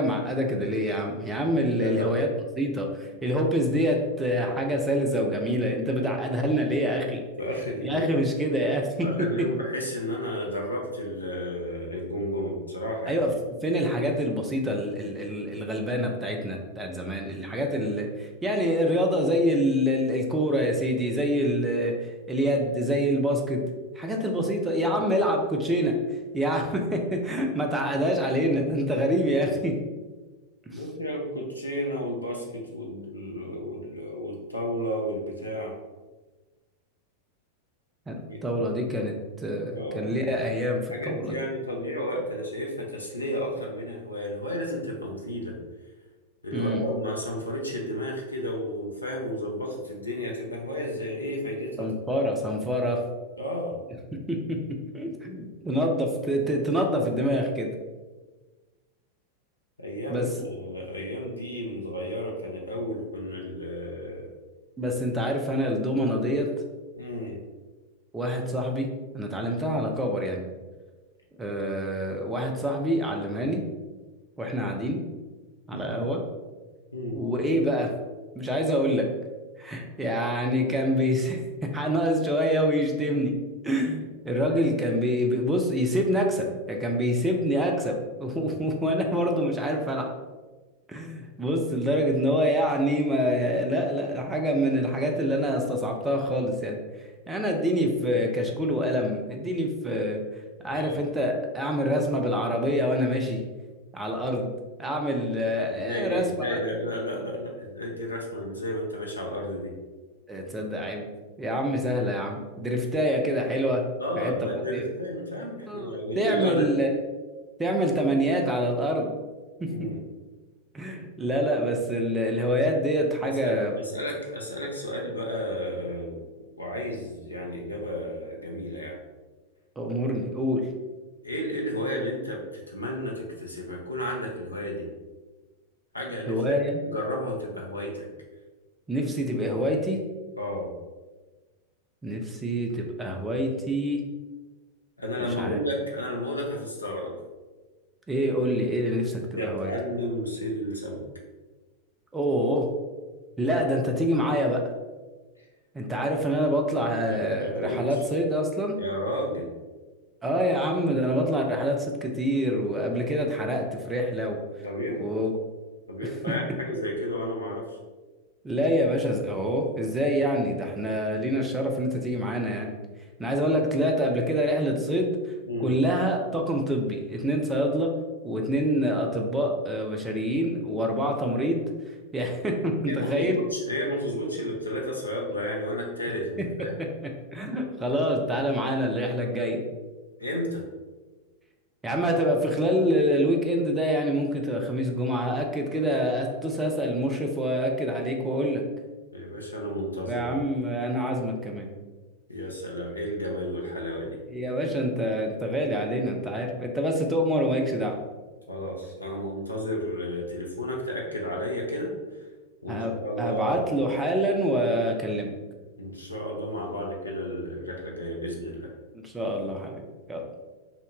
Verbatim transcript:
معقده كده ليه يا عم؟ يا عم ال- الهوايات بسيطه. الهوبس ديت حاجه سلسه وجميله، انت بتعقدها لنا ليه يا اخي؟ يا أخي، يا اخي مش كده يا اخي. آخر اليوم بحس إن أنا دربت ال- الجمجمة بصراحة ايوه، يعني. ف- فين الحاجات البسيطه ال- ال- ال- الغلبانه بتاعتنا بتاعت زمان، الحاجات ال... يعني الرياضه زي ال- ال- الكوره يا سيدي، زي ال... اليد، زي الباسكت، الحاجات البسيطه يا عم. العب كوتشينه يا عم. ما تعقدهاش علينا، ده انت غريب يا اخي. هي الكوتشينة والباسكت وال... وال... والطاولة والبتاع. الطاوله دي كانت، كان آه، ليها ايام في حاجات الطاوله دي. يعني تضييع وقت، أنا شايفها تسلية أكتر منها هواية. الهواية لازم تبقى مفيدة. الهواية لو امم. ما صنفرتش الدماغ كده وفاهم وظبطت الدنيا تبقى هواية ازاي؟ ايه فايدتها؟ صنفره صنفره. اه. تنظف ت- ت- تنظف الدماغ كده. ايام بس ايام دي متغيرة. كان الاول كنا ال بس انت عارف انا الدومنه ديت، مم. واحد صاحبي انا اتعلمتها على كبر يعني. أه واحد صاحبي علمهاني واحنا قاعدين على قهوه. مم. وايه بقى، مش عايز اقول لك، يعني كان بيس ناقص شويه ويشتمني. الراجل كان بي- بيبص يسيبني اكسب، يعني كان بيسيبني اكسب. وانا برضو مش عارف العب. بص لدرجة ان هو يعني ما، لا لا، حاجة من الحاجات اللي انا استصعبتها خالص يعني. يعني انا اديني في كشكول وقلم، اديني في، عارف انت، اعمل رسمة بالعربية وانا ماشي على الارض، اعمل آه، ازاي رسمة. ازاي لا لا لا لا لا، دي الرسمة ازاي وانت ماشي على الارض دي؟ آه، تصدق عيب يا عم، سهلة يا عم، درفتاية كده حلوة في اه، حتة لا بسيطة. درست انا فاهم يعني، آه، ما دي تعمل اه تعمل تمانيات على الارض. مم. لا لا، بس ال- الهوايات ديت أس- حاجة. اسالك اسالك سؤال بقى، وعايز يعني اجابة جميلة يعني. امورني قول. ايه ال- إيه الهواية اللي انت بتتمنى تكتسبها، يكون عندك الهواية دي؟ حاجة نفسك هواية تجربها وتبقى هوايتك. نفسي تبقى هوايتي. اه. نفسي تبقى هوايتي. انا مش لما اقول عارف. لك انا لما اقول لك هتستغرب. ايه؟ قول لي ايه اللي نفسك تبقى هوايتك. تتعلم صيد السمك. اوه، لا ده انت تيجي معايا بقى. انت عارف ان انا بطلع آه، رحلات ماشي. صيد اصلا. يا راجل. اه يا عم، ده انا بطلع رحلات صيد كتير، وقبل كده اتحرقت في رحلة و... طب ينفع و... طب ينفع يعني حاجة زي كده وانا ما اعرفش؟ لا يا باشا، اهو ازاي يعني، ده احنا لينا الشرف ان انت تيجي معانا يعني. انا عايز اقول لك طلعت قبل كده رحلة صيد امم. كلها طاقم طبي، اتنين صيادلة واتنين اطباء آه، بشريين واربعة تمريض. يعني هي ما متخيل. تظبطش هي ما تظبطش الا بثلاثة صيادلة يعني، وانا التالت انت فاهم. خلاص تعالى معانا الرحلة الجاية. امتى؟ يا عم هتبقى في خلال ال- الويك اند ده، يعني ممكن تبقى خميس جمعة، هأكد كده، اتصل اسأل المشرف واكد عليك واقول لك. يا باشا انا ويا منتظر. عم انا عازمك كمان. يا سلام، ايه الجمال والحلاوة دي! يا باشا انت انت غالي علينا، انت عارف، انت بس تؤمر ومالكش دعوة. خلاص انا منتظر آه، تليفونك تأكد عليا كده. وان هب- شاء هبعت الله. له حالا واكلمك. ان شاء الله مع بعض كده الرحلة الجاية بإذن الله. ان شاء الله حبيبي، يلا.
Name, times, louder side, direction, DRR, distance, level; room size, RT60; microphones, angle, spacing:
voice 1, 0.0-2.3 2.6-7.2 7.8-9.5 13.1-13.3 13.6-21.9 22.3-23.6 24.0-25.9 26.3-29.8 30.7-30.8 38.1-41.4 46.5-46.9 51.8-53.0 54.3-54.6 54.9-57.7 60.1-60.3 64.8-66.5 68.1-68.9 69.1-70.4 71.4-73.6 74.4-75.0 75.7-76.2 77.1-77.9 78.3-79.1 79.6-83.3 83.6-90.1 90.9-96.8 97.3-100.2 100.6-103.4 103.9-104.5 104.8-106.6 110.3-111.0 111.4-113.8 114.2-114.9 115.6-116.9 117.6-119.1 119.6-119.7 120.7-123.7 129.8-130.6 136.3-136.8 138.9-140.0 142.0-144.0 145.2-145.6 148.1-149.7 152.1-152.7 153.4-154.6 155.7-158.8 160.2-164.4 164.9-165.3 166.0-166.1 168.4-172.7 173.2-175.1 175.6-177.9 178.2-181.6 182.1-183.4 186.6-186.7 187.3-189.6 191.8-198.6 200.0-201.7 204.3-208.0 212.7-215.3 218.9-220.2, equal, 10° right, 2 dB, 0.6 m, -26 dB
voice 2, 1.8-2.1 6.0-6.1 7.4-8.1 9.0-13.2 30.7-35.7 38.3-38.4 39.7-40.1 40.9-45.5 46.4-51.9 53.4-53.8 59.8-64.2 66.9-67.4 75.7-76.0 76.9-77.2 88.4-88.6 100.7-101.0 105.7-109.7 114.0-116.8 119.7-120.0 123.4-126.2 126.6-129.0 131.2-134.9 135.9-136.4 136.8-138.1 140.4-140.7 145.0-147.1 148.9-151.0 157.1-157.9 158.8-159.5 164.6-165.0 165.9-167.8 175.5-175.7 182.9-186.7 190.2-190.6 199.1-200.2 202.3-204.2 208.5-212.2 212.6-213.7 215.8-218.7, equal, 85° left, -1 dB, 0.6 m, -32 dB
4.1 x 2.5 x 2.9 m, 1.3 s
figure-of-eight pair, 90°, 0 cm